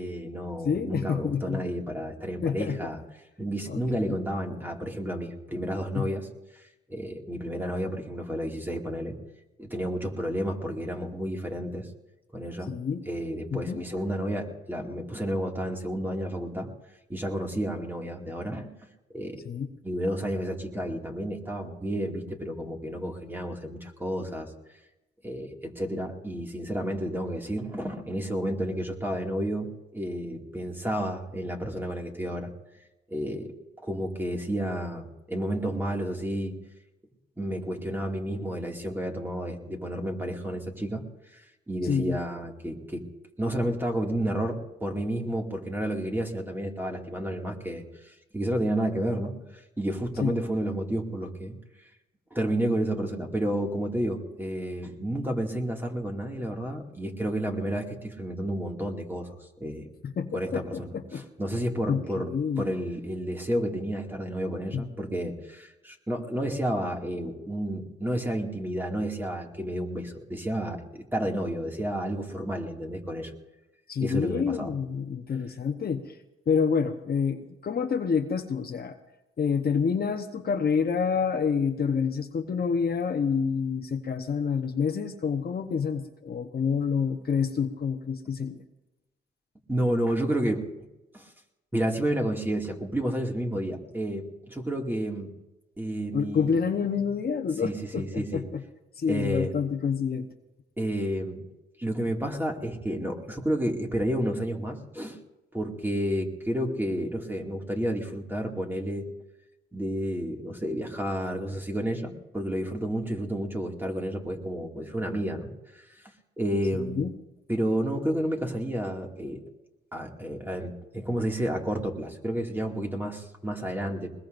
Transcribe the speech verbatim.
Eh, no, ¿Sí? nunca me gustó nadie para estar en pareja. Nunca, nunca le Ok. contaban, a, por ejemplo, a mis primeras dos novias. Eh, mi primera novia, por ejemplo, fue a los dieciséis, ponele. eh, Tenía muchos problemas porque éramos muy diferentes con ella. Sí. Eh, después, mi Ujú. segunda novia, la, me puse novio cuando estaba en segundo año de la facultad y ya conocía a mi novia de ahora. Eh, Sí. y duré dos años con esa chica y también estábamos bien, ¿viste? Pero como que no congeniábamos en muchas cosas, eh, etcétera. Y sinceramente te tengo que decir, en ese momento en el que yo estaba de novio, eh, pensaba en la persona con la que estoy ahora. Eh, como que decía, en momentos malos así, me cuestionaba a mí mismo de la decisión que había tomado de, de ponerme en pareja con esa chica. Y Sí. decía que, que no solamente estaba cometiendo un error por mí mismo, porque no era lo que quería, sino también estaba lastimando a alguien más que, que quizás no tenía nada que ver, ¿no? Y que justamente fue Sí. uno de los motivos por los que terminé con esa persona. Pero como te digo, eh, nunca pensé en casarme con nadie, la verdad, y es creo que es la primera vez que estoy experimentando un montón de cosas eh, con esta persona. No sé si es por, por, por Increíble. el, el deseo que tenía de estar de novio con ella, porque no, no deseaba, eh, un- no deseaba intimidad, no deseaba que me dé un beso, deseaba estar de novio, deseaba algo formal, ¿entendés? Con ella. Eso es lo que me Sí, pasaba. interesante. Pero bueno, eh, ¿cómo te proyectas tú? O sea, eh, terminas tu carrera, eh, te organizas con tu novia y se casan a los meses. ¿Cómo, cómo piensan hacer? ¿O cómo lo crees tú? ¿Cómo crees que sería? No, no, yo creo que mira, encima hay una coincidencia, cumplimos años el mismo día. Eh, yo creo que eh, ¿Por cumplir mi... año el mismo día los Sí, dos? sí, sí, sí, sí. Sí, es Eh, bastante coincidente. eh, lo que me pasa es que no, yo creo que esperaría unos años más, porque creo que, no sé, me gustaría disfrutar, ponele, de, no sé, viajar, cosas así con ella, porque lo disfruto mucho, disfruto mucho estar con ella, pues como, como si fuera una amiga, ¿no? Eh, Sí, pero no, creo que no me casaría, eh, a- eh, a- eh, ¿cómo se dice? A corto plazo. Creo que sería un poquito más, más adelante.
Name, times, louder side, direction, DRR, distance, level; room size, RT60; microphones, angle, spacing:
voice 1, 0.0-3.0 3.4-6.3 6.9-9.2 9.6-11.9 12.3-12.7 13.1-16.7 17.1-18.7 19.1-19.4 19.8-24.5 25.2-32.5 33.1-33.5 33.8-36.6 37.4-41.0 41.3-43.1 43.4-51.6 52.3-59.9 60.3-62.3 62.6-73.3 74.0-74.7 89.7-90.6 91.1-91.3 91.7-95.3 95.8-96.5 97.6-98.4 99.1-99.5 100.8-101.4 101.8-105.2 105.5-109.0 109.7-115.8 116.4-117.0 117.5-119.4 119.9-124.1, right 1 dB, 10° right, 1 dB, 2.3 m, -31 dB
voice 2, 0.6-1.6 2.4-2.8 3.7-4.2 5.9-6.1 12.7-13.0 13.5-13.8 19.4-19.7 41.8-42.2 50.2-50.4 60.0-61.2 61.9-62.7 64.7-64.9 73.9-76.2 76.5-79.0 79.4-88.6 96.1-98.6 99.0-100.3 116.7-117.1, left 6 dB, 55° left, 6 dB, 1.1 m, -28 dB
21.0 x 21.0 x 2.6 m, 0.98 s
cardioid pair, 85°, 19 cm